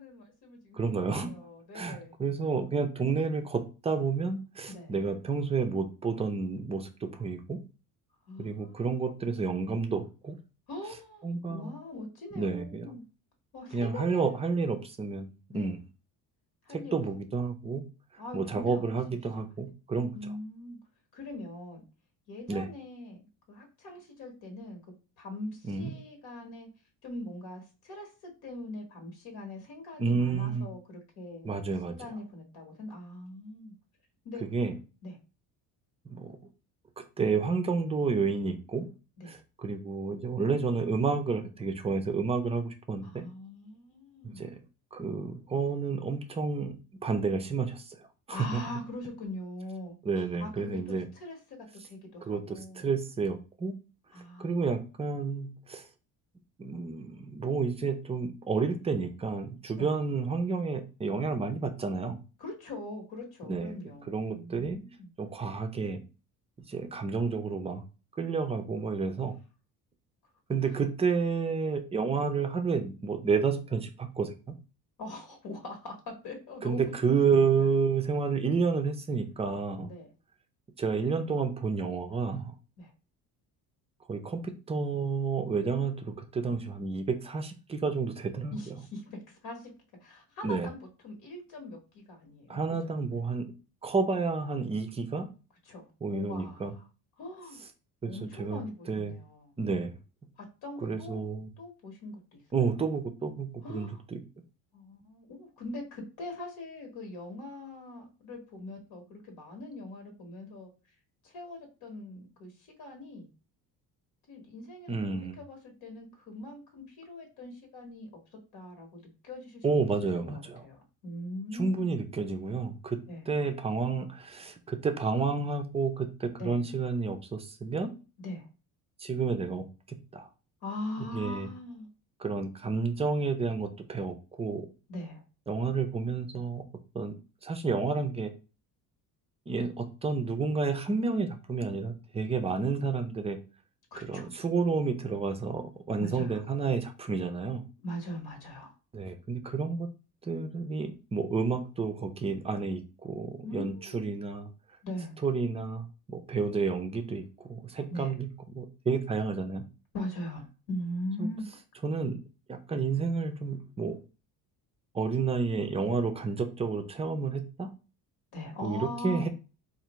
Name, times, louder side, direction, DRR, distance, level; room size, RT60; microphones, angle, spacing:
voice 1, 0.0-1.0 1.3-2.1 2.5-2.6 2.9-3.5 4.7-5.0 8.3-8.9 10.7-13.0 13.5-14.3 15.5-15.8 16.6-17.0 18.2-18.9 20.1-20.8 21.1-21.8 22.3-24.8 25.2-26.7 27.0-31.5 32.0-33.7 34.2-34.4 35.0-35.2 39.2-39.3 43.0-44.5 48.3-51.6 51.8-52.9 54.1-54.6 59.8-59.9 62.4-65.1 70.7-70.8 75.0-76.9 77.5-77.7 79.8-80.1 82.8-82.9 88.5-89.7 90.0-90.8 91.0-92.9 95.6-96.8 97.2-97.6 98.0-99.5 100.4-101.3 101.6-102.4 103.6-104.0 104.7-110.7 111.2-113.3 114.3-118.1 118.5-119.6 120.2-121.9 123.1-123.3 126.4-126.6 128.2-128.5 130.6-131.9 134.9-135.2 143.9-144.3 146.0-146.4 147.8-148.7 153.4-154.1 154.8-155.1 157.9-158.1 159.9-161.5 168.3-169.3, left 1 dB, 75° left, 2 dB, 1.4 m, -41 dB
voice 2, 0.7-1.3 1.7-7.6 8.4-10.4 11.2-11.7 12.4-12.9 13.7-15.8 16.7-17.8 18.3-20.1 22.5-22.7 25.6-25.9 30.0-30.7 31.4-32.0 34.4-34.7 36.1-36.4 37.0-38.9 39.3-43.2 44.2-44.6 44.9-48.0 48.3-48.6 50.1-51.0 52.3-53.8 54.4-55.8 56.6-62.2 63.5-63.7 64.1-64.8 65.2-66.0 66.7-67.8 68.2-69.4 70.5-74.3 76.6-79.9 80.8-82.6 84.1-88.6 90.4-90.7 92.5-93.5 93.8-95.3 96.0-96.7 98.0-98.6 98.9-99.1 99.6-99.9 100.8-101.5 102.5-104.2 114.9-115.4 119.6-120.6 121.6-123.0 123.3-127.9 129.0-130.3 131.1-131.5 132.2-134.7 135.5-136.6 136.9-137.1 137.4-138.3 139.5-143.4 144.1-147.6 148.9-149.9 150.2-154.5 155.2-158.3 158.6-159.6 161.2-161.3 161.8-162.2 162.5-164.0 164.9-167.7 168.6-169.3, right 5 dB, 15° right, 7 dB, 0.4 m, -30 dB
4.4 x 2.5 x 3.0 m, 0.32 s
cardioid pair, 135°, 37 cm